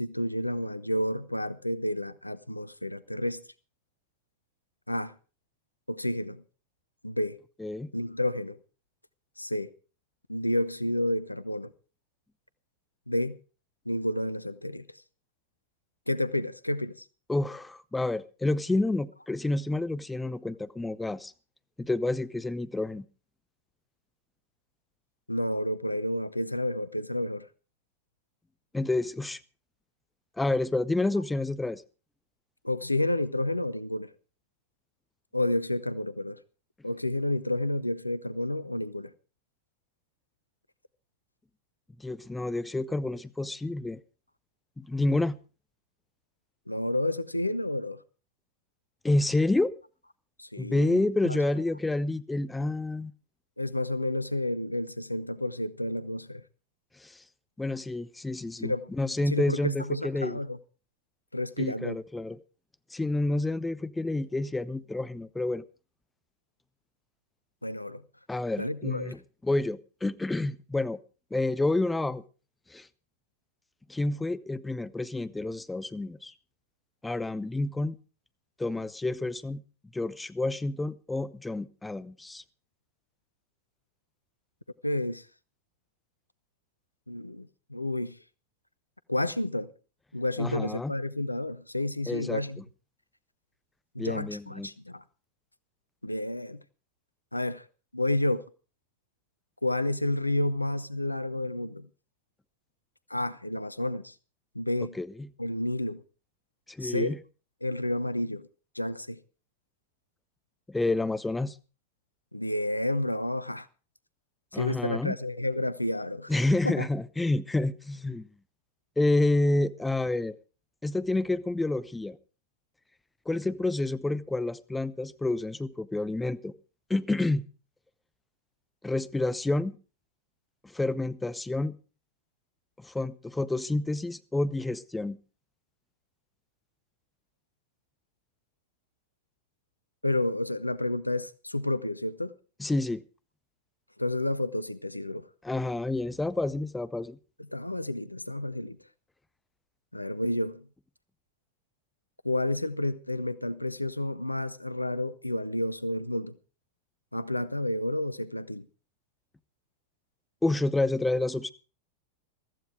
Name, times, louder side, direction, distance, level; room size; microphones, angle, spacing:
voice 1, 0.0-3.4 4.9-5.1 5.9-6.4 7.0-7.4 7.9-8.6 9.4-9.7 10.3-11.7 13.1-13.4 13.9-14.8 16.1-17.0 25.3-27.5 32.6-34.1 35.3-36.4 36.8-39.1 46.7-48.0 50.4-51.4 53.6-56.4 58.6-58.9 59.2-60.6 61.3-62.0 67.6-68.0 68.6-69.2 84.8-85.3 87.1-88.2 89.1-89.7 90.1-92.6 93.9-95.0 96.0-96.6 97.3-97.6 97.9-98.4 99.6-101.9 103.1-104.1 104.5-105.0 105.4-106.0 106.8-107.2 107.6-108.5 108.7-109.2 112.3-113.7 114.5-116.3 116.6-116.9 140.0-142.3 144.0-145.3 147.4-148.8 149.9-150.7 152.2-156.4 157.1-158.7, left 1 dB, 85° left, 0.8 m, -30 dB
voice 2, 7.6-7.9 17.3-21.3 21.8-23.1 28.7-29.4 30.4-31.8 42.0-44.0 44.8-45.4 49.0-49.7 50.6-53.1 57.0-57.1 57.6-60.3 61.6-62.4 62.9-65.6 68.3-71.0 71.3-72.2 72.7-72.9 73.9-76.3 77.0-78.0 78.6-79.6 79.9-82.4 90.4-90.9 92.1-92.4 94.0-94.7 104.9-105.3 106.7-107.2 110.7-111.6 114.5-115.2 116.3-118.3 119.0-120.4 120.8-122.2 123.3-126.5 126.9-127.5 128.8-129.8 130.6-131.8 132.8-135.2 142.6-143.0 145.4-147.2 160.4-161.5, left 2 dB, 10° left, 0.8 m, -29 dB
15.5 x 14.0 x 4.8 m
figure-of-eight pair, 90°, 0 cm